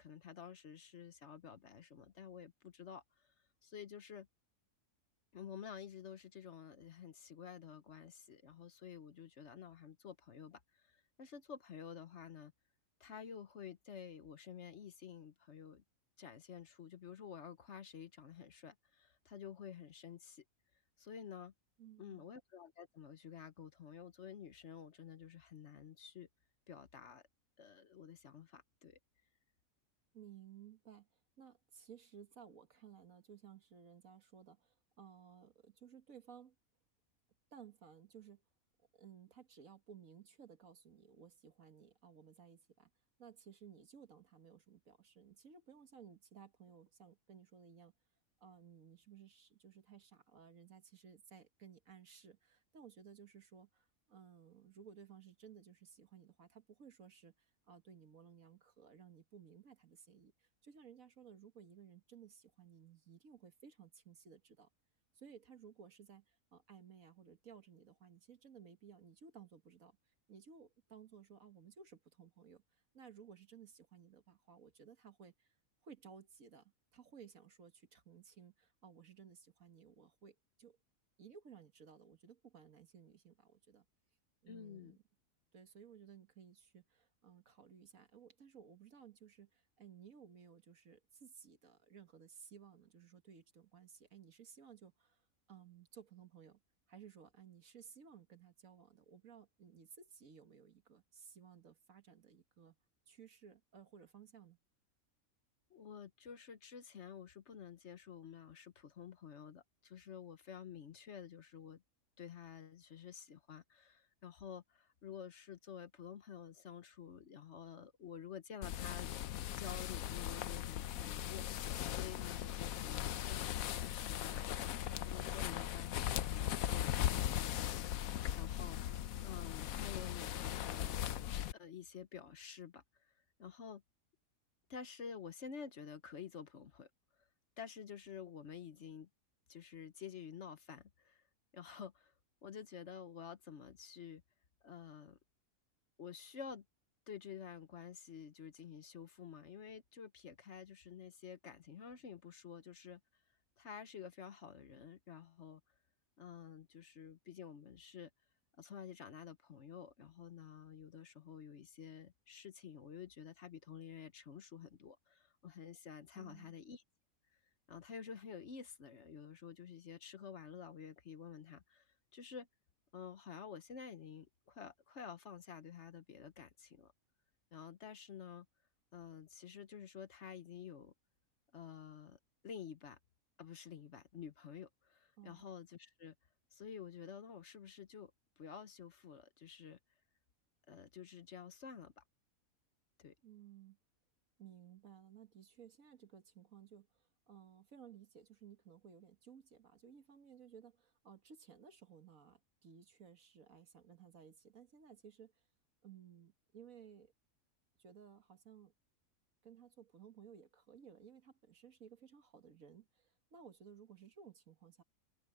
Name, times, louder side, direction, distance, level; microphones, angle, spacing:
voice 1, 0.0-3.3 3.6-4.3 5.3-12.5 13.0-15.8 16.2-20.4 21.0-21.5 22.0-26.3 26.7-27.2 27.6-29.0 84.5-85.0 105.7-111.8 112.2-119.1 119.5-124.5 125.0-127.7 128.4-128.8 129.2-131.1 131.5-133.1 133.4-133.8 134.7-136.9 137.2-137.3 137.6-139.1 139.5-141.2 141.5-142.1 142.4-144.2 144.6-145.2 146.0-146.6 147.1-153.0 153.6-155.6 156.2-158.1 158.6-166.8 167.7-171.9 172.1-172.5 172.9-176.9 177.5-178.5 178.9-180.9 181.5-182.2 182.4-183.0 183.4-186.1 186.5-188.1 188.4-189.8 190.7-192.0 193.0-193.1, left 8 dB, 55° left, 1.2 m, -51 dB
voice 2, 21.8-22.3 30.1-31.1 31.4-36.6 37.5-38.4 38.9-42.9 43.2-47.9 48.4-64.7 65.1-70.0 70.3-72.6 72.9-75.5 75.8-80.8 81.2-83.9 84.4-85.0 85.5-95.2 95.5-96.6 96.9-102.8 103.1-104.6 166.1-166.5 185.2-185.4 193.2-193.8 194.4-205.3 205.8-207.1 207.8-208.7 209.4-214.8, right 7 dB, 70° right, 2.0 m, -58 dB
sound 1, 118.6-131.5, left 12 dB, 80° left, 1.1 m, -38 dB
omnidirectional pair, 1.5 m